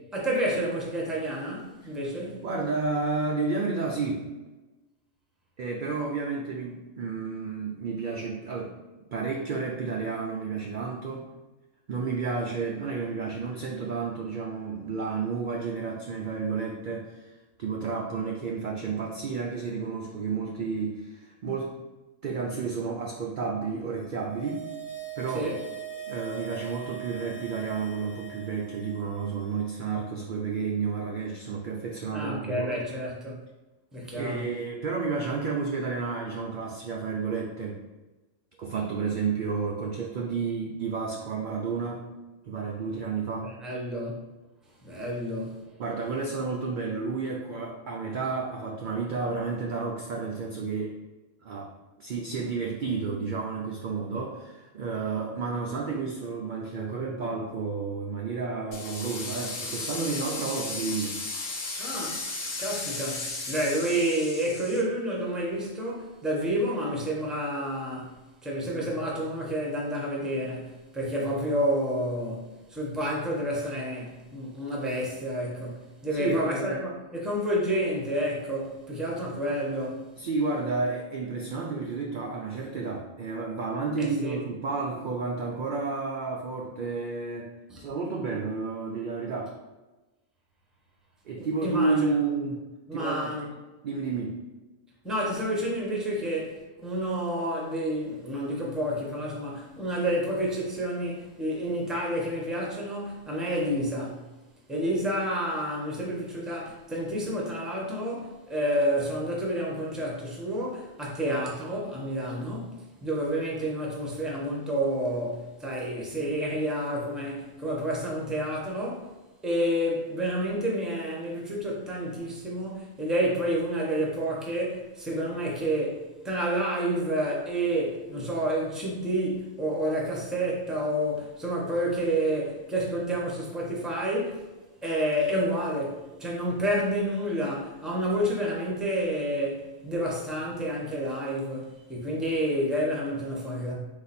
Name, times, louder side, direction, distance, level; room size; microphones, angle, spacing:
voice 1, 0.1-2.4 25.3-25.6 32.1-33.4 33.9-34.5 43.4-44.2 44.8-45.6 61.8-62.3 62.6-80.1 84.0-84.4 87.7-87.8 91.4-92.2 92.9-93.5 95.0-104.3 104.7-119.2 119.4-134.5 134.8-143.7, right 1 dB, ahead, 0.6 m, -29 dB
voice 2, 2.4-4.3 5.6-11.3 11.9-17.3 17.6-21.8 22.2-24.7 25.2-25.5 26.1-32.8 34.1-37.8 38.6-42.1 42.5-43.5 45.8-51.0 51.4-51.7 52.0-61.2 76.1-76.8 80.2-87.5 87.8-89.5 91.3-92.6 92.9-93.4 93.8-94.4, right 4 dB, 65° right, 0.5 m, -31 dB
sound 1, 24.0-29.5 29.8-29.9, right 8 dB, 55° left, 1.0 m, -41 dB
sound 2, 58.7-64.8, left 3 dB, 75° left, 1.2 m, -35 dB
4.0 x 2.7 x 4.1 m
omnidirectional pair, 1.3 m